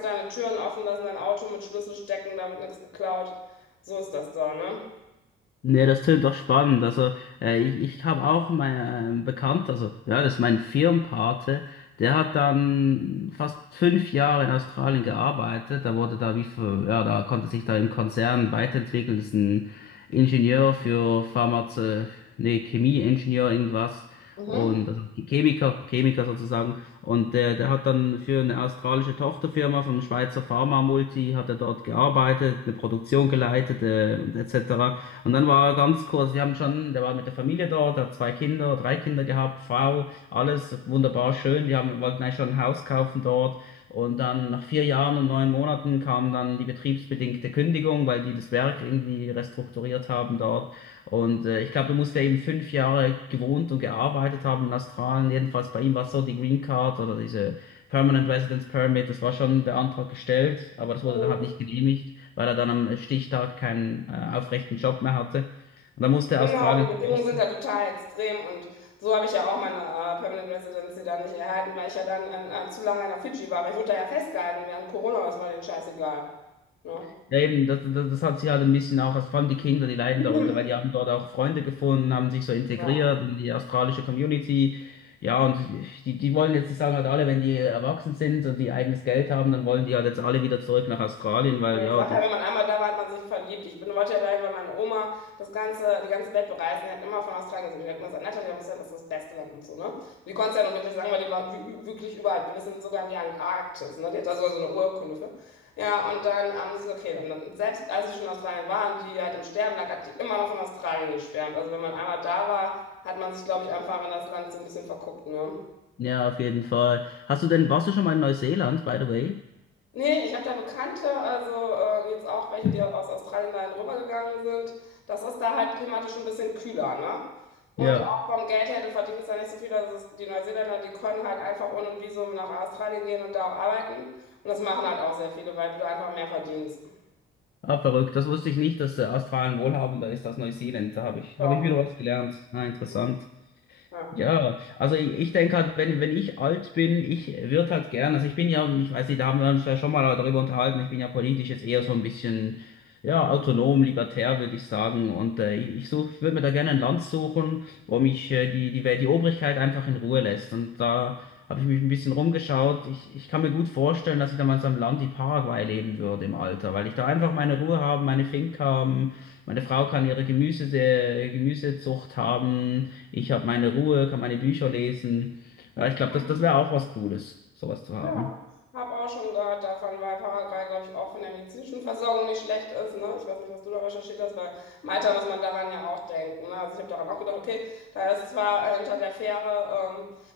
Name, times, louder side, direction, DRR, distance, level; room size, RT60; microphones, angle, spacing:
voice 1, 0.0-3.3 3.9-4.8 24.4-24.7 61.0-61.4 66.4-76.3 76.8-77.1 80.3-80.6 82.8-83.0 91.7-115.7 119.9-124.7 125.1-127.2 127.8-134.1 134.4-136.7 141.4-141.6 142.8-143.0 143.9-144.2 176.1-176.3 178.0-178.4 178.7-190.1, left 6 dB, 75° left, 0 dB, 3.1 m, -29 dB
voice 2, 5.6-65.5 66.0-66.9 77.3-92.2 116.0-119.4 122.6-122.9 127.8-128.1 137.6-143.3 143.7-143.8 144.2-178.3, left 9 dB, 55° left, 7 dB, 0.6 m, -25 dB
14.0 x 5.4 x 7.8 m, 0.92 s
cardioid pair, 90°, 20 cm